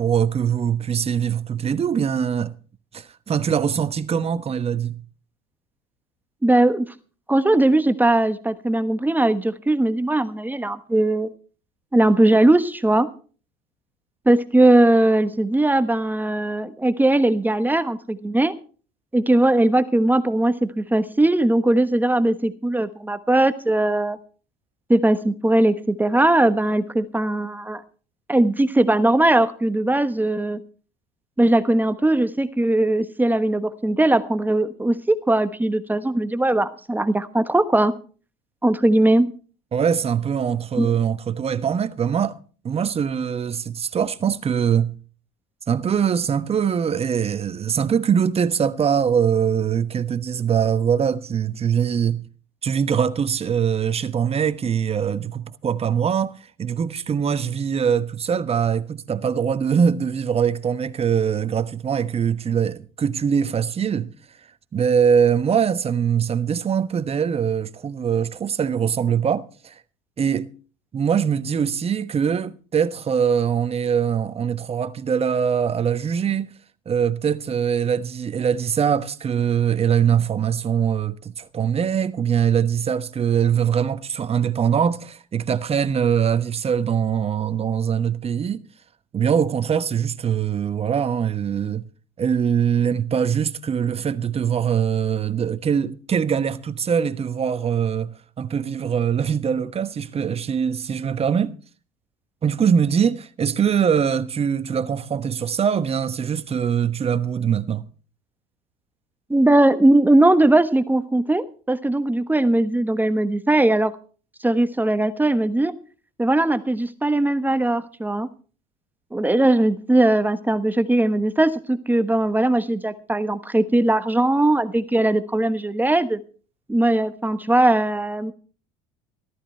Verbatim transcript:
pour euh, que vous puissiez vivre toutes les deux, ou bien, enfin, tu l'as ressenti comment quand elle l'a dit? Ben, pff, franchement, au début, j'ai pas, j'ai pas très bien compris, mais avec du recul, je me dis, bon, à mon avis, elle est un peu, elle est un peu jalouse, tu vois. Parce que, euh, elle se dit, ah ben, euh, qu'elle, elle galère, entre guillemets, et que, vo- elle voit que moi, pour moi, c'est plus facile. Donc, au lieu de se dire, ah ben, c'est cool pour ma pote, euh, c'est facile pour elle, et cetera, euh, ben, elle préfère, elle dit que c'est pas normal, alors que de base, euh, ben, je la connais un peu, je sais que si elle avait une opportunité, elle la prendrait aussi, quoi. Et puis, de toute façon, je me dis, ouais, bah, ça la regarde pas trop, quoi, entre guillemets. Ouais, c'est un peu entre, entre toi et ton mec. Bah moi, moi ce- cette histoire, je pense que c'est un peu, c'est un peu, et c'est un peu culotté de sa part euh, qu'elle te dise, bah voilà, tu, tu vis, tu vis gratos euh, chez ton mec et euh, du coup, pourquoi pas moi? Et du coup, puisque moi, je vis euh, toute seule, bah écoute, t'as pas le droit de, de vivre avec ton mec euh, gratuitement et que tu l'as, que tu l'aies facile. Ben, moi, ça me, ça me déçoit un peu d'elle. euh, Je trouve, euh, je trouve que ça lui ressemble pas. Et moi, je me dis aussi que peut-être euh, on est, euh, on est trop rapide à la, à la juger. Euh, peut-être euh, elle a dit, elle a dit ça parce que elle a une information euh, peut-être sur ton mec, ou bien elle a dit ça parce qu'elle veut vraiment que tu sois indépendante et que tu apprennes à vivre seule dans, dans un autre pays. Ou bien au contraire, c'est juste, euh, voilà, hein, elle, elle n'aime pas juste que le fait de te voir, euh, de- qu'elle qu'elle galère toute seule et te voir. Euh, un peu vivre euh, la vie d'Aloca, si je peux, si, si je me permets. Du coup, je me dis, est-ce que euh, tu, tu l'as confronté sur ça ou bien c'est juste euh, tu la boudes maintenant? Ben, n- non, de base, je l'ai confrontée, parce que donc, du coup, elle me dit, donc elle me dit ça, et alors, cerise sur le gâteau, elle me dit, mais voilà, on n'a peut-être juste pas les mêmes valeurs, tu vois. Bon, déjà, je me dis, euh, ben, c'était un peu choquée qu'elle me dise ça, surtout que, ben voilà, moi, je l'ai déjà, par exemple, prêté de l'argent, dès qu'elle a des problèmes, je l'aide. Moi, euh, enfin, tu vois, euh,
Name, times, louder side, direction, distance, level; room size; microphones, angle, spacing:
voice 1, 0.0-2.5 2.9-5.0 39.7-42.4 42.6-45.0 45.7-52.3 52.6-64.1 64.7-69.7 70.2-70.5 70.9-76.5 76.9-88.6 89.1-91.8 92.2-101.6 102.4-107.9, right 7 dB, 30° right, 1.1 m, -22 dB
voice 2, 6.4-6.9 7.3-11.3 11.9-13.1 14.3-18.5 19.1-24.2 24.9-27.8 28.3-30.6 31.4-37.9 38.6-39.3 40.8-40.9 109.3-113.9 114.4-115.7 116.2-118.3 119.1-126.2 126.7-128.3, right 1 dB, 10° right, 1.2 m, -19 dB
14.0 x 13.5 x 4.4 m
hypercardioid pair, 75°, 19 cm